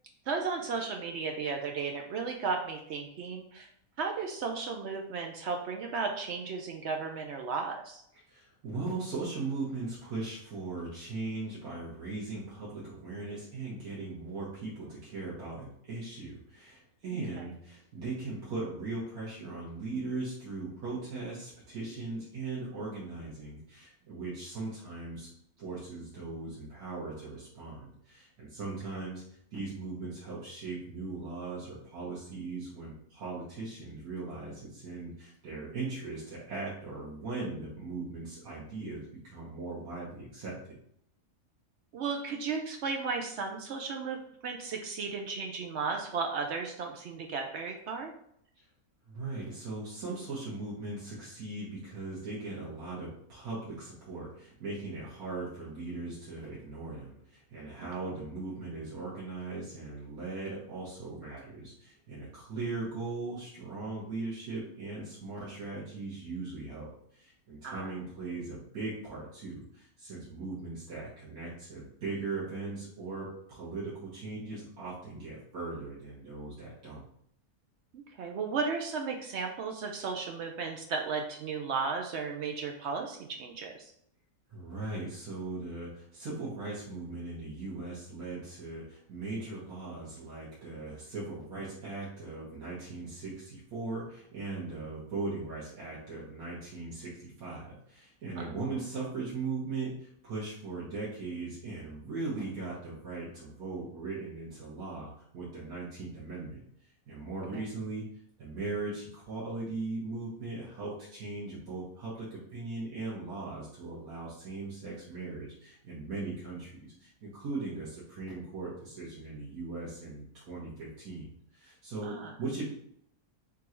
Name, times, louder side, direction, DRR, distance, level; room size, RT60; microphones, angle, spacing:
voice 1, 0.3-3.7 4.0-8.0 17.4-17.5 41.9-48.1 57.8-57.9 67.6-67.9 77.9-83.9 98.4-98.7 107.5-107.6 122.0-122.3, right 5 dB, 65° right, 3 dB, 0.7 m, -35 dB
voice 2, 8.3-25.3 25.6-29.2 29.5-40.8 48.6-48.7 49.1-77.0 84.5-106.6 107.1-108.1 108.4-121.3 121.5-122.6, right 3 dB, 85° right, -8 dB, 1.6 m, -39 dB
3.8 x 2.5 x 4.2 m, 0.69 s
omnidirectional pair, 1.5 m